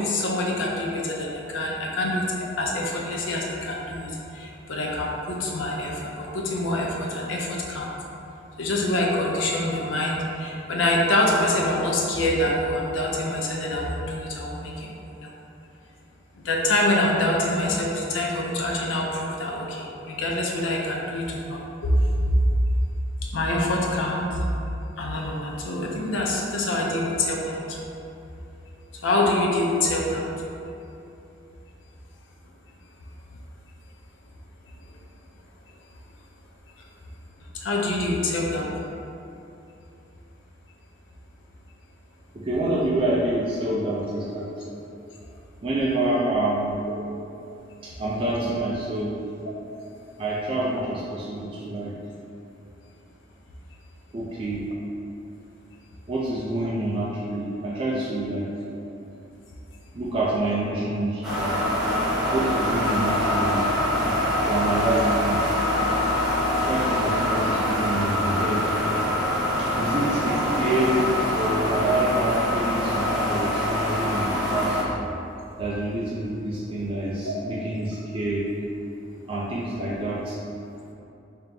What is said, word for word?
Somebody can do it better than I can. I can't do it as effortlessly as they can do it, but I can put my effort. I can put in more effort, and effort counts. So it's just the way I condition my mind. When I doubt myself, I'm not scared that I'm doubting myself, then I won't do it, I won't make it. No. That time when I'm doubting myself is the time for me to actually now prove that, okay, regardless whether I can do it or not, my effort counts, and all of that. So I think that's that's how I deal with self-doubt. So how do you deal with self-doubt? How do you deal with self-doubt? Okay, one of the ways I deal with self-doubt is that whenever um, I'm doubting myself, I try as much as possible to like, okay, what is going on actually? I try to like look at my emotions. What is going on actually? This thing that is making me scared and things like that.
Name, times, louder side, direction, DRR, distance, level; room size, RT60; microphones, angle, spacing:
voice 1, 0.0-7.9 8.6-14.9 15.2-15.3 16.4-22.0 22.3-22.4 23.3-24.4 25.0-27.8 29.0-30.3 37.5-38.7 77.2-77.3, left 1 dB, 90° left, -2 dB, 0.5 m, -25 dB
voice 2, 42.3-44.5 45.6-46.8 48.0-49.2 50.2-51.9 54.1-54.7 56.1-58.5 59.9-61.8 62.3-63.7 64.0-64.1 64.4-65.6 66.6-68.7 69.7-74.8 75.6-78.5 79.3-80.4, right 1 dB, 30° right, -7 dB, 0.4 m, -27 dB
sound 1, 61.2-74.8, left 1 dB, ahead, 1.2 m, -24 dB
3.5 x 2.8 x 3.7 m, 2.7 s
head